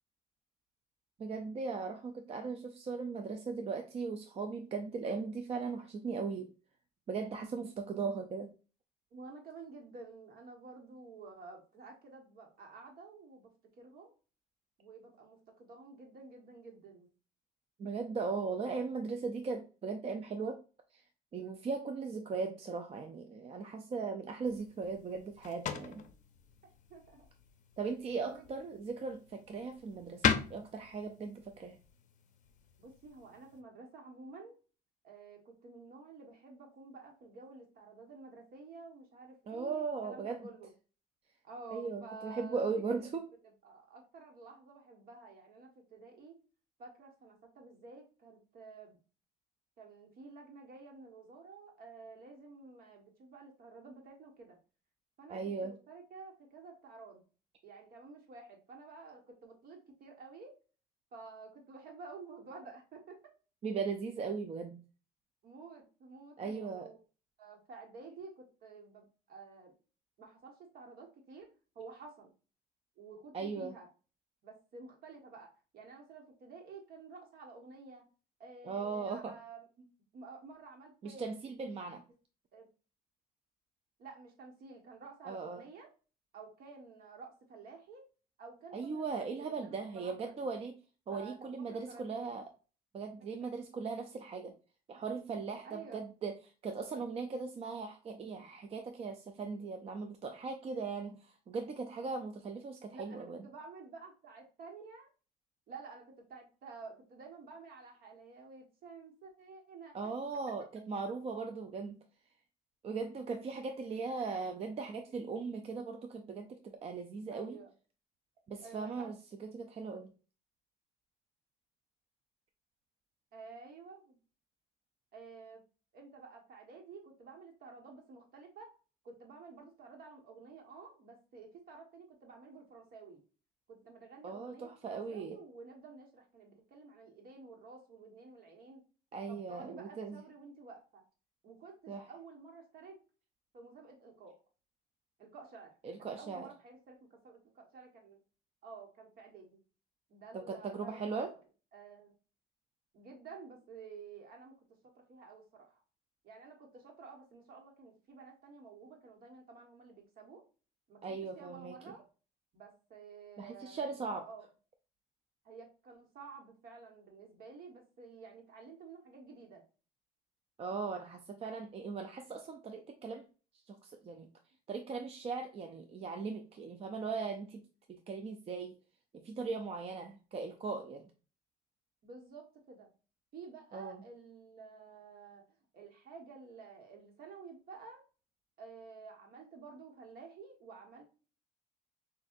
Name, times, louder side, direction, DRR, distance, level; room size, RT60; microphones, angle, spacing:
voice 1, 1.2-6.5 7.1-8.5 17.8-20.6 20.9-21.0 21.3-26.0 27.8-31.8 39.5-40.5 41.7-43.3 55.3-55.8 63.6-64.8 66.4-66.9 73.3-73.7 78.6-79.4 81.0-82.0 85.2-85.6 88.7-90.7 91.1-92.5 92.9-94.5 94.9-96.3 96.6-103.4 109.9-112.0 112.8-117.6 118.5-120.1 134.2-135.4 139.1-140.2 141.9-142.1 145.8-146.5 150.3-151.3 161.0-161.9 163.4-164.2 170.6-173.2 173.7-174.3 174.7-177.6 177.9-178.7 179.1-181.1 183.7-184.0, right 4 dB, 35° right, 5 dB, 0.5 m, -38 dB
voice 2, 9.1-13.5 13.8-14.1 14.8-17.1 26.9-27.3 28.2-28.5 32.8-34.5 35.0-40.7 41.4-43.1 43.6-46.4 46.8-49.0 49.8-54.6 55.2-57.2 57.6-60.6 61.1-63.3 65.4-67.0 67.4-69.7 70.2-72.3 73.0-73.9 74.4-78.1 78.4-79.9 80.1-81.4 82.5-82.7 84.0-85.9 86.3-88.1 88.4-90.5 91.1-92.3 93.2-93.5 95.6-96.0 102.9-105.1 105.7-110.1 110.5-110.7 117.3-117.7 118.6-119.1 123.3-124.2 125.1-125.6 125.9-128.7 129.0-133.2 133.7-138.8 139.3-141.0 141.4-143.0 143.5-144.4 145.2-148.2 148.6-149.6 150.1-151.2 151.7-152.1 152.9-154.6 154.9-155.8 156.2-160.4 160.9-161.0 161.3-162.0 162.5-163.8 164.1-164.5 165.4-169.6 182.0-182.9 183.3-185.4 185.7-188.0 188.6-191.1, right 4 dB, 60° right, 2 dB, 1.4 m, -52 dB
sound 1, 24.4-33.6, left 7 dB, 50° left, 0.6 m, -40 dB
6.2 x 2.6 x 2.6 m, 0.35 s
cardioid pair, 110°, 17 cm